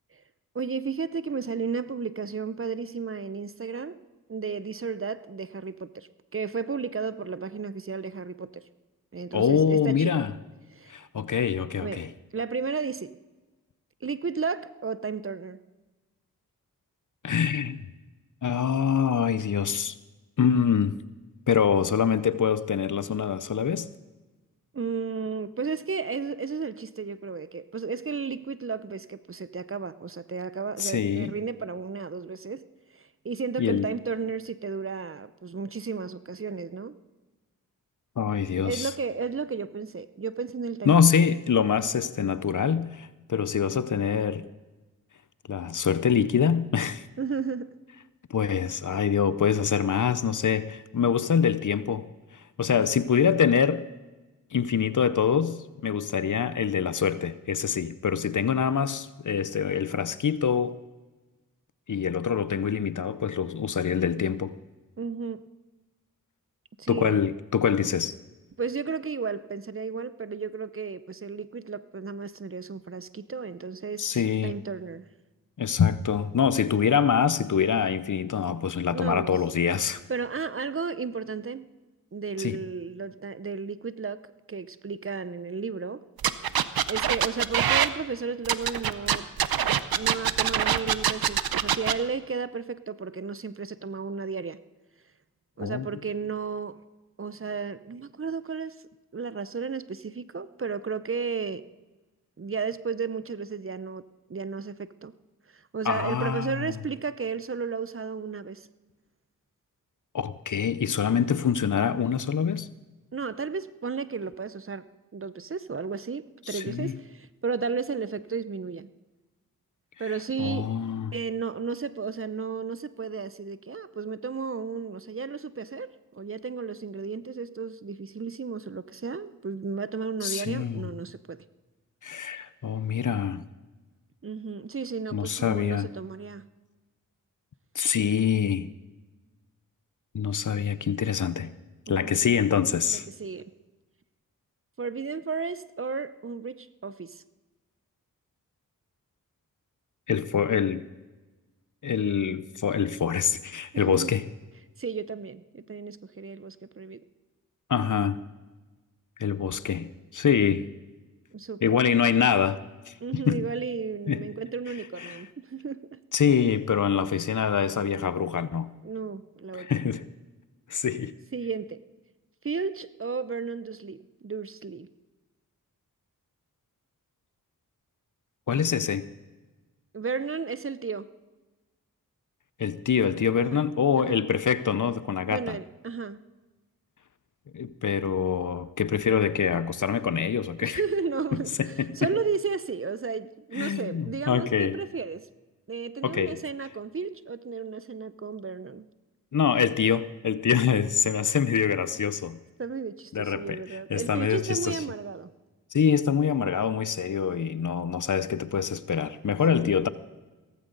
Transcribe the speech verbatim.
Oye, fíjate que me salió una publicación padrísima en Instagram de This or That de Harry Potter, que fue publicado por la página oficial de Harry Potter. Entonces, Oh, está chido. mira. Ok, ok, ok. Ve, la primera dice, ¿Liquid Luck o Time Turner? Ay, Dios. Mm, pero solamente puedo tenerlas una sola vez. Mm, pues es que eso, eso es el chiste, yo creo, de que, pues es que el Liquid Luck ves que pues se te acaba, o sea, te acaba, te, te rinde Sí. para una o dos veces. Y siento Y que el Time el... Turner sí te dura pues muchísimas ocasiones, ¿no? Ay, Es lo Dios. que, es lo que yo pensé. Yo pensé en el Time No, Turner. sí, lo más este, natural, pero si vas a tener la suerte líquida, pues, ay, Dios, puedes hacer más, no sé. Me gusta el del tiempo. O sea, si pudiera tener infinito de todos, me gustaría el de la suerte, ese sí. Pero si tengo nada más este, el frasquito y el otro lo tengo ilimitado, pues lo usaría el del tiempo. Ujú. ¿Tú Sí, cuál, tú cuál dices? pues yo creo que igual, pensaría igual, pero yo creo que pues el Liquid Luck pues nada más tendrías un frasquito, entonces Time Sí, Turner. exacto. No, si tuviera más, si tuviera infinito, no, pues la tomara No, todos los pues, días. pero ah, algo importante Sí. del, lo- del Liquid Luck que explican en el libro es que, o sea, ¿por qué el profesor Slughorn no, no ha tomado mil veces? O sea, si a él le queda perfecto, porque no siempre se toma una diaria. O sea, Oh. porque no, o sea, no me acuerdo cuál es la razón en específico, pero creo que ya después de muchas veces ya no, ya no hace efecto. O sea, el profesor le Ah. explica que él solo lo ha usado una vez. Ok, ¿y solamente funcionará una sola vez? No, tal vez ponle que lo puedes usar dos veces o algo así, tres veces, Sí. pero tal vez el efecto disminuya. Pero sí, Oh, eh, no, no se, pu- o sea, no, no se puede así de que, ah, pues me tomo un, o sea, ya lo supe hacer, o ya tengo los ingredientes estos dificilísimos o lo que sea, pues me voy a tomar uno diario. No, no sí. se puede. Oh, mira, Ujú. Sí, sí, no, no pues todo el mundo se sabía. tomaría. Sí, no sabía, qué interesante. La que sí, Ujú. La que entonces. sigue. Forbidden Forest or Umbridge Office. El, fo- el, el, fo- el forest, el bosque. Sí, yo también. Yo también escogería el bosque prohibido. Ajá, el bosque. Sí, Súper. igual y no hay nada. Ujú, igual y me encuentro un unicornio. Sí, pero en la oficina de esa vieja bruja no. No, la otra. Sí. Siguiente. Filch o Vernon Dursley. Dursley. ¿Cuál es ese? Vernon es el tío. El tío, el tío Ajá, Vernon o el ajá. prefecto, ¿no? Con la Bueno, gata. el, ajá. Eh, Pero, ¿qué prefiero de que acostarme con ellos o qué? No, No solo sé. dice así, o sea, no sé, Ok, digamos, ¿qué prefieres? Eh, ¿tener ok. una cena con Filch o tener una cena con Vernon? No, el tío, el tío se me hace medio gracioso. Está medio De chistoso, la repente, verdad. El está Filch medio está muy chistoso. amargado. Sí, está muy amargado, muy serio y no, no sabes qué te puedes esperar. Mejor el tío. Sí.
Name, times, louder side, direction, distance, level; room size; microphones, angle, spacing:
voice 1, 0.5-4.0 4.3-8.6 9.1-10.1 10.7-11.0 11.8-12.1 12.3-13.2 14.0-15.6 24.7-32.6 32.9-36.9 38.6-41.1 47.2-47.8 65.0-65.4 66.8-67.2 68.6-75.1 78.9-79.4 80.1-81.7 82.1-86.0 86.9-89.3 90.0-94.6 95.6-96.8 97.2-98.8 99.1-101.7 102.4-105.1 105.5-108.7 113.1-114.9 115.1-118.9 120.0-120.7 121.1-131.4 134.2-136.5 141.9-142.3 142.8-143.4 144.8-147.2 153.7-154.1 154.8-157.0 161.3-161.6 163.0-166.0 168.8-169.8 171.3-171.8 172.4-174.9 179.9-181.1 183.4-183.6 184.0-184.2 185.3-186.2 190.6-195.3 195.7-198.9 202.6-205.3 209.5-209.7, right 5 dB, 35° right, 0.7 m, -33 dB
voice 2, 9.3-10.3 10.9-12.1 17.2-17.8 18.4-20.0 20.4-21.0 21.5-23.9 30.8-31.3 33.6-33.9 38.2-38.9 40.8-44.5 45.5-47.1 48.3-52.1 52.6-53.9 54.5-60.8 61.9-64.5 66.9-68.1 74.0-74.5 75.6-80.0 82.4-82.6 95.6-95.9 105.9-106.7 110.1-112.7 116.5-116.9 120.4-121.1 130.2-130.9 132.0-133.4 135.1-135.9 137.7-138.7 140.1-141.5 141.9-143.1 150.1-150.9 151.8-154.2 157.7-158.2 159.2-160.7 161.6-162.6 162.9-163.4 164.1-164.3 165.0-165.2 166.1-168.7 169.6-170.0 170.7-171.1 178.5-179.1 182.6-185.6 187.5-190.8 191.3-192.1 193.5-194.8 196.0-196.4 199.3-202.4 203.1-203.6 203.9-204.8 205.7-209.9, left 7 dB, 60° left, 0.7 m, -25 dB
sound 1, 86.2-87.9 88.5-91.9, right 9 dB, 85° right, 0.7 m, -24 dB
17.0 x 14.5 x 4.0 m
cardioid pair, 45°, 36 cm